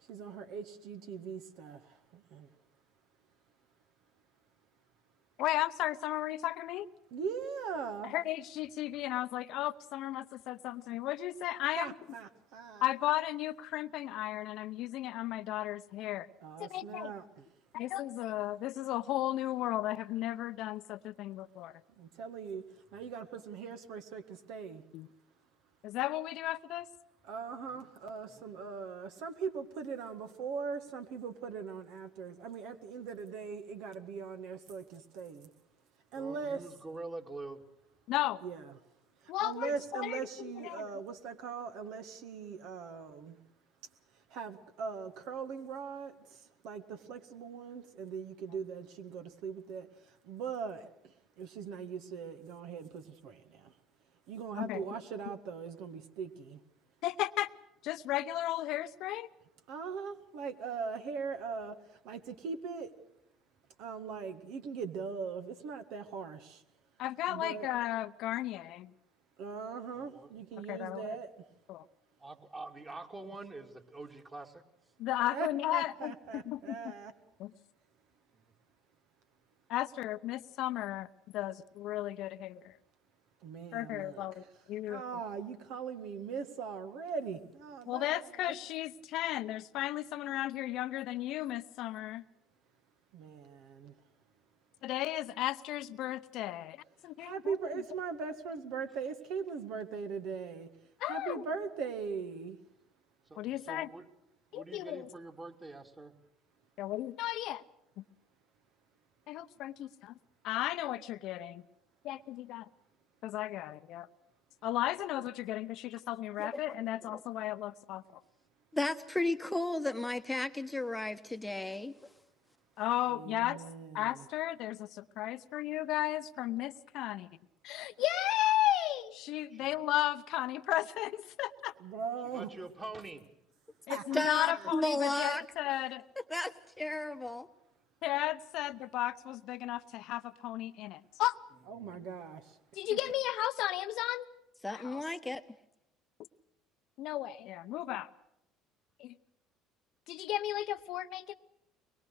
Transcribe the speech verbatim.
She's on her H G T V stuff. Wait, I'm sorry, Summer, were you talking to me? Yeah. I heard H G T V and I was like, oh, Summer must have said something to me. What'd you say? I am. I bought a new crimping iron and I'm using it on my daughter's hair. Oh, this is a this is a whole new world. I have never done such a thing before. I'm telling you, now you got to put some hairspray so it can stay. Is that what we do after this? Uh-huh. Uh, some uh, some people put it on before, some people put it on after. I mean, at the end of the day, it got to be on there so it can stay. Unless use Gorilla Glue. No. Yeah. Well, unless unless she uh, what's that called? Unless she um, have uh, curling rods, like the flexible ones, and then you can do that. And she can go to sleep with that. But if she's not used to it, go ahead and put some spray in there. You're gonna have okay. to wash it out though. It's gonna be sticky. Just regular old hairspray? Uh-huh. Like uh hair uh like to keep it um like you can get Dove. It's not that harsh. I've got but, like a Garnier. Uh-huh. You can okay, use that. that. Cool. Aqua, uh, the Aqua one is the O G classic. The Aqua net. Esther, Miss Summer does really good hair. Man, her hair is always beautiful. Oh, you calling me Miss already? Oh, well, that's because she's ten. There's finally someone around here younger than you, Miss Summer. Man. Today is Esther's birthday. Happy birthday. It's my best friend's birthday. It's Caitlin's birthday today. Oh. Happy birthday. So, what do you so say? What, what are you getting for your birthday, Esther? Yeah, what do you... No idea. I hope Sprunky stuff. I know what you're getting. Yeah, because you got it. Because I got it, yep. Eliza knows what you're getting because she just helped me wrap it, and that's also why it looks awful. That's pretty cool that my package arrived today. Oh, yes, Esther, there's a surprise for you guys from Miss Connie. Yay! She, they love Connie presents. Got you a pony. It's Stop, not a pony, but Dad said... That's terrible. Dad said the box was big enough to have a pony in it. Oh! Oh my gosh. Did you get me a house on Amazon? Something house. like it. No way. Yeah, move out. Did you get me like a fort making?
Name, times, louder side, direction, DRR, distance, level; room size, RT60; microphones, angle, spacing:
voice 1, 0.0-2.5 7.1-8.1 11.8-12.9 16.4-17.5 22.0-22.6 22.9-24.8 27.2-35.5 36.1-36.6 38.4-38.8 39.2-43.4 44.3-53.7 54.3-56.6 59.7-62.9 63.8-66.6 67.3-67.7 69.4-71.3 75.3-77.1 83.4-84.5 84.9-88.5 93.1-93.9 97.2-100.7 101.1-102.6 123.1-124.3 131.8-132.5 133.9-134.6 141.7-142.6 142.9-143.0, right 5 dB, 70° right, 8 dB, 1.8 m, -40 dB
voice 2, 5.4-6.9 8.0-11.9 12.8-16.3 16.6-17.1 17.7-21.7 24.9-25.1 25.8-26.9 38.1-38.4 39.3-40.2 40.6-40.9 54.6-54.8 57.0-57.5 57.8-59.3 67.0-68.9 70.7-71.0 71.7-71.8 75.0-76.9 77.4-77.5 79.7-81.1 81.3-82.7 83.7-85.0 87.9-92.2 94.8-96.8 97.0-97.5 101.0-101.4 103.4-103.9 104.5-105.1 106.8-107.6 109.3-110.1 110.4-111.6 112.0-112.7 113.2-114.1 114.6-118.0 122.8-123.6 123.9-127.3 127.6-131.7 133.9-136.0 138.0-141.4 142.7-144.3 144.7-145.0 147.0-148.1 149.0-149.1 150.1-151.3, left 14 dB, 65° left, 12 dB, 0.7 m, -34 dB
voice 3, 36.1-37.6 39.7-39.8 69.9-70.3 72.2-74.6 78.3-78.5 103.2-104.1 104.5-106.1 113.7-113.8 129.5-129.7 132.2-133.2 137.0-137.1 141.5-142.0, right 2 dB, 25° right, 3 dB, 3.0 m, -46 dB
voice 4, 118.7-122.1 134.1-135.4 136.3-137.5 144.6-145.4, left 2 dB, 10° left, 9 dB, 1.1 m, -34 dB
23.0 x 21.5 x 6.5 m, 0.84 s
hypercardioid pair, 70°, 0 cm